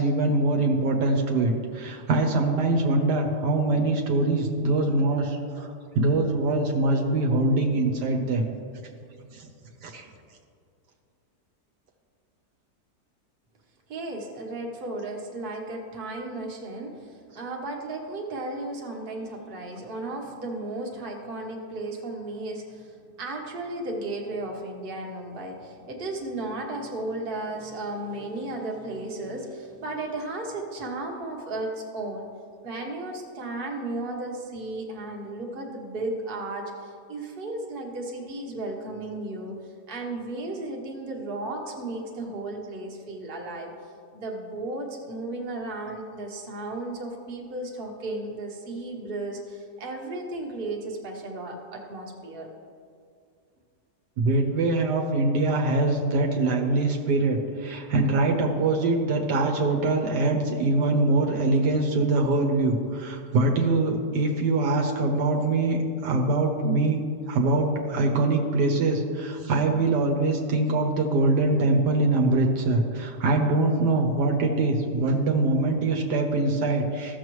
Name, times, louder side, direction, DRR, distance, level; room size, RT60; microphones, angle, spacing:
voice 1, 0.0-8.4 9.3-9.5 9.8-10.0 54.2-67.0 67.3-77.2, right 2 dB, 75° right, 2 dB, 1.4 m, -23 dB
voice 2, 13.9-32.3 32.6-39.6 39.9-43.7 44.1-52.5, right 2 dB, 35° right, 0 dB, 1.1 m, -34 dB
15.0 x 6.8 x 3.1 m, 2.3 s
omnidirectional pair, 1.9 m